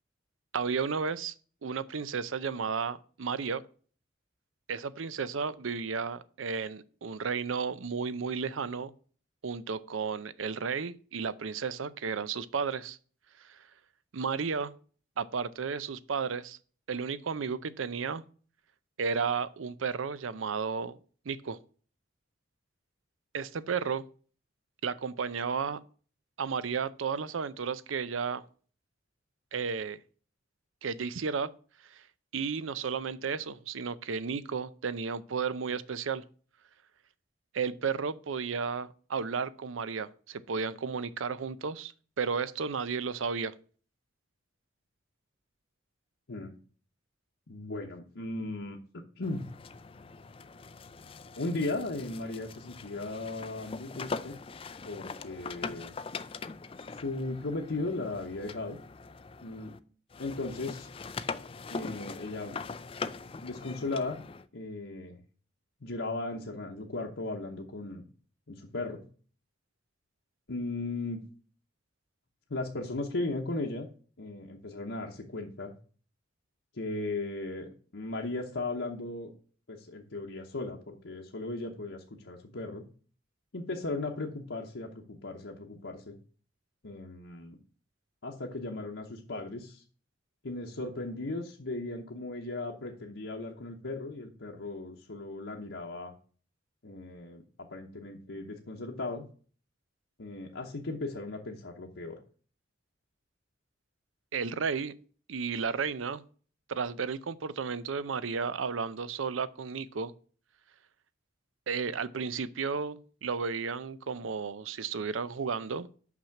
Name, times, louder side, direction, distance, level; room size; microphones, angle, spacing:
voice 1, 0.5-1.3 1.6-3.6 4.7-8.9 9.4-13.0 13.4-13.7 14.1-14.7 15.2-16.6 16.9-18.2 19.0-21.0 21.3-21.6 23.3-24.1 24.8-25.8 26.4-28.4 29.5-30.0 30.8-31.5 31.9-32.0 32.3-36.2 37.5-43.5 104.3-104.9 105.3-106.2 106.7-110.1 111.7-115.9, right 5 dB, 90° right, 0.5 m, -33 dB
voice 2, 47.5-49.5 51.4-54.4 54.8-55.9 56.9-58.8 59.4-59.7 60.2-60.9 61.7-62.5 63.4-64.2 64.5-65.2 65.8-68.0 68.5-69.0 70.5-71.2 72.5-73.9 74.2-75.7 76.7-79.3 79.7-82.8 83.5-86.2 86.8-87.6 88.2-89.8 90.4-96.1 96.8-97.4 97.7-99.3 100.2-102.2, left 2 dB, 70° left, 1.0 m, -37 dB
sound 1, 49.2-59.8 60.1-64.5, left 4 dB, 30° left, 0.4 m, -42 dB
6.0 x 5.7 x 5.8 m
head